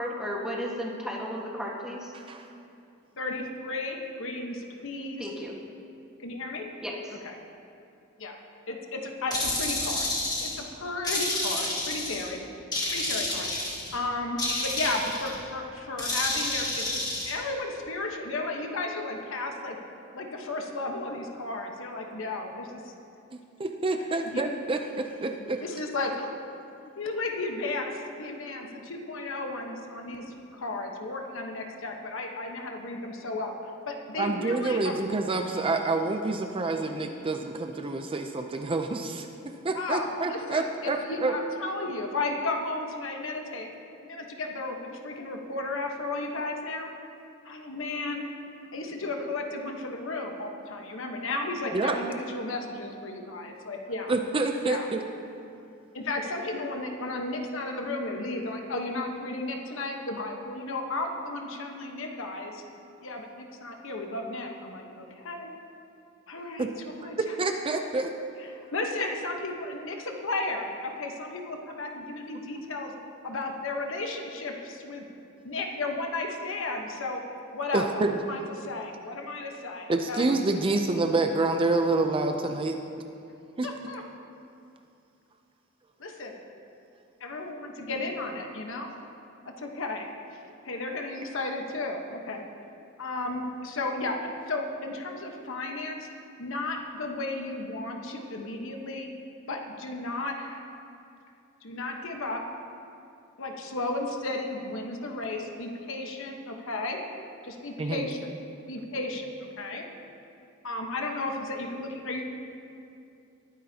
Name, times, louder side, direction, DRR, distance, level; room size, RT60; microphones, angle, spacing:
voice 1, 0.0-2.1 5.2-5.5 6.8-6.9, equal, 5° right, -3 dB, 1.5 m, -34 dB
voice 2, 2.1-2.5 23.3-25.6 34.2-41.4 51.7-52.0 54.1-55.0 66.6-66.7 67.0-67.1 67.4-68.1 77.7-78.2 79.9-82.8 83.6-83.7 107.8-108.1, right 3 dB, 25° right, 5 dB, 0.5 m, -28 dB
voice 3, 3.2-5.3 6.2-6.7 7.2-7.3 8.2-10.1 10.4-12.4 12.9-13.5 13.9-19.8 20.1-22.9 24.3-24.4 25.4-26.3 27.0-33.5 33.9-34.9 39.7-43.7 44.0-46.9 47.4-48.3 48.7-54.1 54.6-54.9 55.9-62.6 63.0-65.5 66.3-66.7 67.0-67.1 68.4-72.9 73.2-75.0 75.4-77.2 77.5-80.3 83.6-84.0 86.0-86.4 87.2-89.1 89.6-90.1 90.6-92.4 93.0-96.1 96.4-99.1 99.5-100.7 101.6-102.4 103.4-107.0 107.4-108.3 108.7-109.9 110.6-112.2, left 2 dB, 65° left, 2 dB, 1.1 m, -34 dB
sound 1, 9.3-10.6 11.0-12.3 12.7-14.0 14.4-15.4 16.0-17.3, left 2 dB, 20° left, 2.1 m, -30 dB
20.5 x 9.6 x 2.8 m, 2.6 s
head